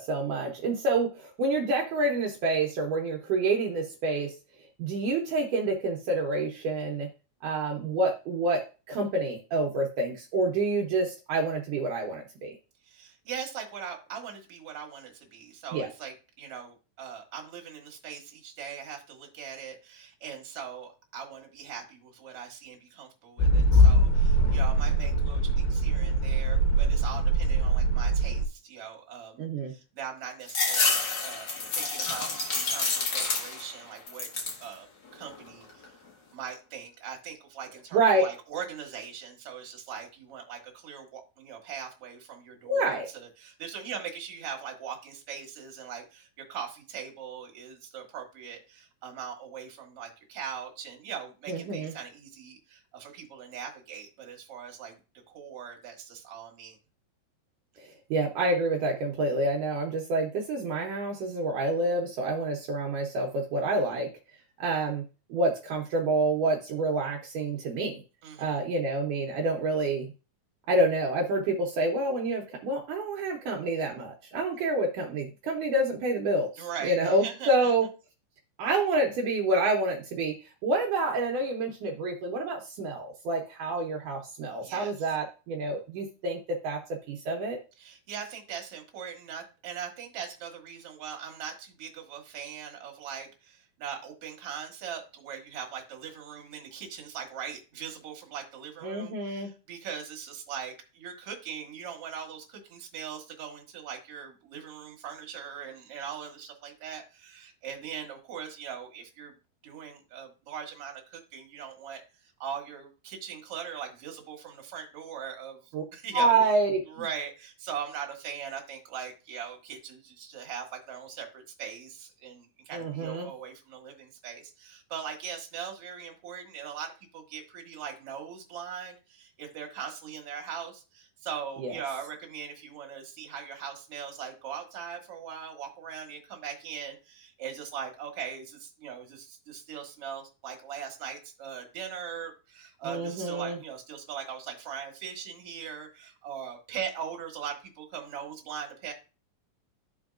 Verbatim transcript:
so much. And so when you're decorating a space or when you're creating this space, do you take into consideration um, what what company overthinks, or do you just I want it to be what I want it to be? Yeah, it's like what I I want it to be what I want it to be. So Yeah. it's like, you know, uh, I'm living in the space each day. I have to look at it. And so I want to be happy with what I see and be comfortable with it. So, you know, I might make little tweaks here and there, but it's all depending on like my taste, you know, um, Hmm. that I'm not necessarily uh, thinking about in terms of decoration, like what uh, company might think. I think of like in terms of Right. like organization. So it's just like you want like a clear, wa- you know, pathway from your door Right. to this. You know, making sure you have like walking spaces and like your coffee table is the appropriate amount away from like your couch, and you know, making things Hmm. kind of easy uh, for people to navigate. But as far as like decor, that's just all I mean. Yeah, I agree with that completely. I know. I'm just like, this is my house. This is where I live. So I want to surround myself with what I like, um, what's comfortable, what's relaxing to me. Hmm. Uh, you know, I mean, I don't really, I don't know. I've heard people say, well, when you have, com- well, I don't have company that much. I don't care what company, company doesn't pay the bills, you Right. know? So I want it to be what I want it to be. What about, and I know you mentioned it briefly, what about smells? Like how your house smells? How does Yes. that, you know, do you think that that's a piece of it? Yeah, I think that's important. I, and I think that's another reason why I'm not too big of a fan of like the open concept where you have like the living room and then the kitchen's like right visible from like the living room, Mhm. because it's just like you're cooking. You don't want all those cooking smells to go into like your living room furniture and, and all other stuff like that. And then, of course, you know, if you're doing a large amount of cooking, you don't want all your kitchen clutter like visible from the front door of, you know, Right. right. So I'm not a fan. I think like, you know, kitchens used to have like their own separate space and, and kind of be a- Mhm. away from the living space. But like, yeah, smells very important. And a lot of people get pretty like nose blind if they're constantly in their house. So, you know, I Yes. recommend if you want to see how your house smells, like go outside for a while, walk around and come back in and just like, okay, is this, you know, is this this still smells like last night's uh, dinner? Uh, does it still like, Mhm. you know, still smell like I was like frying fish in here? Or pet odors. A lot of people come nose blind to pet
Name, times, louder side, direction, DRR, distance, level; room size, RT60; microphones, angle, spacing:
voice 1, 0.0-4.4 4.8-7.1 7.4-12.5 15.7-15.9 29.4-29.7 37.9-38.3 42.7-43.1 51.5-51.9 57.8-64.1 64.6-65.0 65.3-68.0 68.4-70.1 70.7-77.9 78.6-80.3 80.6-86.8 87.1-87.6 98.8-99.5 115.7-115.8 116.1-116.8 122.7-123.3 131.6-131.7 142.8-143.6, right 2 dB, 75° right, 1 dB, 2.3 m, -28 dB
voice 2, 12.8-29.4 29.7-34.3 34.6-34.9 35.1-36.0 36.3-55.0 55.3-56.8 68.2-68.6 76.6-77.7 84.6-85.1 87.8-109.3 109.6-116.5 116.9-148.9, right 8 dB, 50° right, 2 dB, 2.1 m, -40 dB
sound 1, 23.4-28.5, right 1 dB, 90° left, 2.8 m, -22 dB
sound 2, 30.5-33.8 34.1-34.7 35.1-35.8, left 3 dB, 55° left, 1.2 m, -29 dB
13.5 x 4.5 x 2.4 m, 0.32 s
omnidirectional pair, 4.1 m